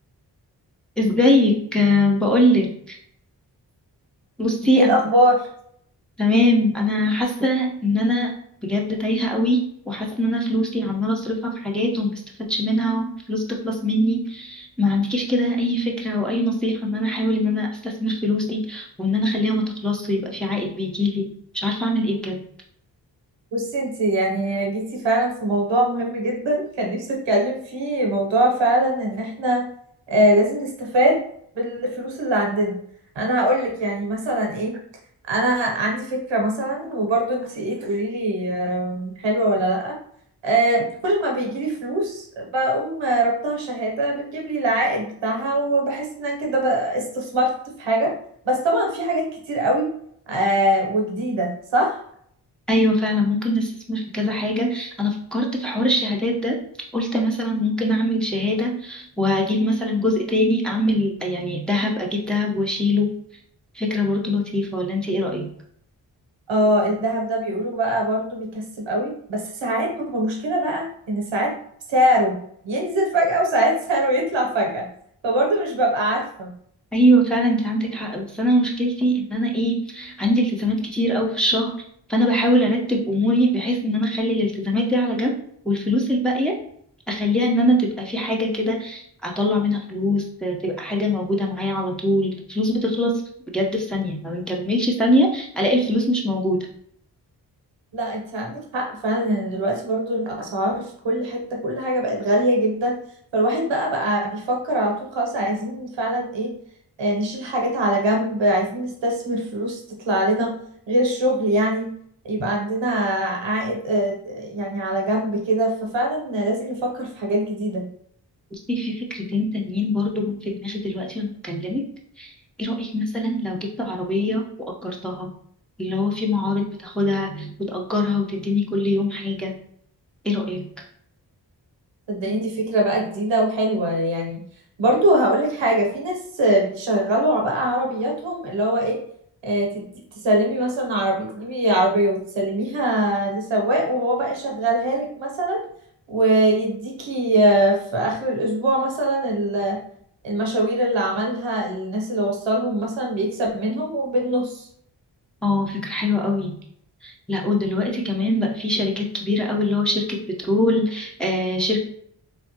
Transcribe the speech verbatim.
ازيك؟ آه، بقولك. ايه بصي. الاخبار؟ تمام، انا حاسه ان انا بجد تايهه قوي، وحاسه ان انا فلوسي عماله اصرفها في حاجات وما بستفادش منها، وفلوس تخلص مني. ما عندكيش كده اي فكره او اي نصيحه ان انا احاول ان انا استثمر فلوسي، وان انا اخليها ما تخلصش ويبقى في عائد بيجيلي؟ مش عارفه اعمل ايه بجد. بصي انت يعني جيتي فعلا في موضوع مهم جدا، كان نفسي اتكلم فيه. موضوع فعلا ان احنا آه لازم نستفاد بالفلوس اللي عندنا. انا هقولك يعني مثلا ايه. انا عندي فكرة مثلا، وبرضه انت ايه تقوليلي آه حلوة ولا لا. آه كل ما بيجيلي فلوس بقوم ربطها شهادة بتجيب لي العائد بتاعها، وبحس ان انا كده بقى استثمرت في حاجة. بس طبعا في حاجات كتير قوي آه وجديدة، صح؟ ايوه فعلا ممكن نستثمر في كذا حاجه. انا فكرت في حوار الشهادات ده، قلت مثلا ممكن اعمل شهاده واجيب مثلا جزء تاني اعمل يعني ذهب، اجيب ذهب واشيله. فكره برضو لطيفه، ولا انت ايه رايك؟ اه، الذهب ده بيقولوا بقى برضو بيكسب قوي، بس ساعات ما هو مشكلة بقى ان ساعات سعره ينزل فجأة وساعات سعره يطلع فجأة، فبرضو مش ببقى عارفة. ايوه فعلا انت عندك حق، بس انا مشكلتي ان انا ايه، عندي التزامات كتير قوي في الشهر. فانا بحاول ارتب اموري بحيث ان انا اخلي الالتزامات دي على جنب، والفلوس الباقيه اخليها ان انا تبقى في حاجه كده اطلع منها فلوس، تبقى حاجه موجوده معايا على طول. الفلوس بتخلص بجد في ثانيه، ما بنكملش ثانيه الاقي الفلوس مش موجوده. لا، انت عندك حق فعلا ان دلوقتي برضو الاسعار في كل حتة، كل حاجة بقت غالية جدا. فالواحد بقى بقى بيفكر على طول، خلاص عايزين فعلا ايه، آه، نشيل حاجات على جنب، عايزين نستثمر فلوس تطلع لنا غير الشغل يعني، يبقى عندنا عائد آه، يعني على جنب كده. ففعلا لازم نفكر في حاجات جديدة. بصي، في فكرتين تانيين برضو في دماغي دلوقتي وانا بكلمك. ايه رأيك مثلا لو جبت عربية وأجرتها، اللي هو في معارض بتاخدها وتأجرها وتديني كل يوم حاجة؟ ايه رأيك؟ صدقني دي فكرة بقى جديدة وحلوة يعني. برضو هقولك حاجة، في ناس بيشغلوا بقى عربياتهم اللي هو ايه، آه، تدي- تسلمي مثلا عربية، تجيبي عربية وتسلميها لسواق وهو بقى يشغلها لك مثلا، ويديكي آه، في آخر الأسبوع مثلا ال- المشاوير اللي عملها، الناس اللي وصلهم مثلا بيكسب منهم وبالنص. اه فكرة حلوة قوي. لا، ودلوقتي كمان بقى في شركات كبيرة قوي، اللي هو شركة بترول، آه شركة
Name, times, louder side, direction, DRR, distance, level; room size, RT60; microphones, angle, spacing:
voice 1, 1.0-3.0 4.4-4.9 6.2-8.3 8.6-12.1 12.5-21.3 21.5-22.4 52.7-56.6 56.9-63.1 63.7-65.5 76.9-81.7 82.1-85.3 85.6-86.6 87.1-93.1 93.5-96.6 118.5-121.8 122.2-122.3 122.6-124.4 124.8-125.3 125.8-129.5 130.2-130.7 132.2-132.4 155.4-156.6 157.0-161.8, left 1 dB, ahead, -2 dB, 0.8 m, -22 dB
voice 2, 4.8-5.5 23.5-29.7 30.1-31.2 31.5-32.8 33.1-34.8 35.3-39.9 40.4-47.5 47.8-48.1 48.4-49.9 50.3-52.0 66.5-71.5 71.9-72.3 72.6-74.9 75.2-76.5 97.9-103.0 103.3-106.5 107.0-110.5 110.9-111.9 112.2-117.8 132.1-134.4 134.8-139.0 139.4-139.9 140.2-145.6 146.1-149.8 150.2-154.7, right 1 dB, 80° right, 1 dB, 0.9 m, -22 dB
3.2 x 2.1 x 2.8 m, 0.65 s
cardioid pair, 40°, 44 cm